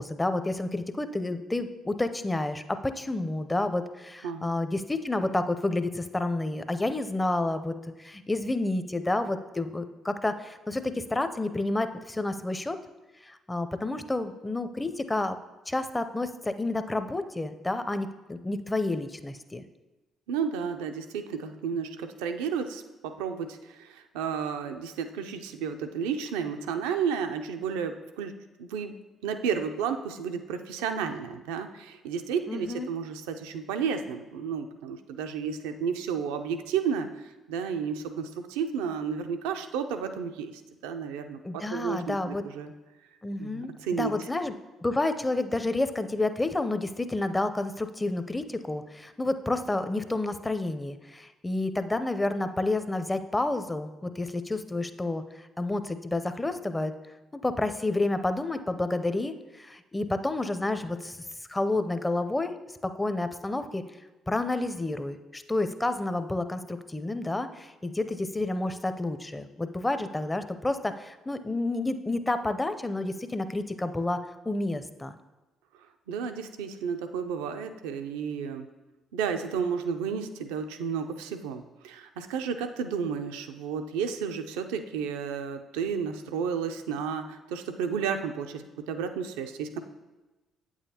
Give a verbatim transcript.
Да, вот если он критикует, ты ты уточняешь: "А почему?" Да, вот, Ага. а, действительно вот так вот выглядит со стороны, а я не знала, вот, извините, да, вот, э, в как-то, но все таки стараться не принимать все на свой счет, а, потому что, ну, критика часто относится именно к работе, да, а не к не к твоей личности. Ну да, да, действительно, как-то немножечко абстрагироваться, попробовать, а, действительно отключить себе вот это личное, эмоциональное, а чуть более вклю вы на первый план пусть выйдет профессиональное, да. И действительно, ведь это Мгм. может стать очень полезным, ну, потому что даже если это не все объективно, да, и не все конструктивно, наверняка что-то в этом есть, да, наверно, потом Да, можно да, будет вот. уже, м, Мгм. Да, вот оценить. знаешь, бывает, человек даже резко тебе ответил, но действительно дал конструктивную критику, ну вот просто не в том настроении. И тогда, наверное, полезно взять паузу, вот если чувствуешь, что эмоции тебя захлестывают, ну попроси время подумать, поблагодари, и потом уже, знаешь, вот с, с холодной головой, в спокойной обстановке проанализируй, что из сказанного было конструктивным, да, и где ты действительно можешь стать лучше. Вот бывает же тогда, что просто ну, не не не та подача, но действительно критика была уместна. Да, действительно, такое бывает. э, И да, из этого можно вынести, да, очень много всего. А скажи, как ты думаешь, вот если уже все-таки ты настроилась на то, чтобы регулярно получать какую-то обратную связь, есть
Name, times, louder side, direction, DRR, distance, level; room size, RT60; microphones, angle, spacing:
voice 1, 0.0-12.8 13.2-15.4 15.7-19.6 32.5-32.9 41.4-42.4 43.2-44.5 44.8-56.9 57.3-62.5 62.8-63.8 64.3-74.2 74.5-75.2, left 2 dB, 15° left, 10 dB, 0.5 m, -30 dB
voice 2, 20.3-28.3 28.6-29.0 29.2-42.7 43.4-44.3 76.1-78.7 79.1-89.8, right 6 dB, 80° right, 7 dB, 0.4 m, -32 dB
8.5 x 7.2 x 2.8 m, 1.1 s
hypercardioid pair, 50°, 0 cm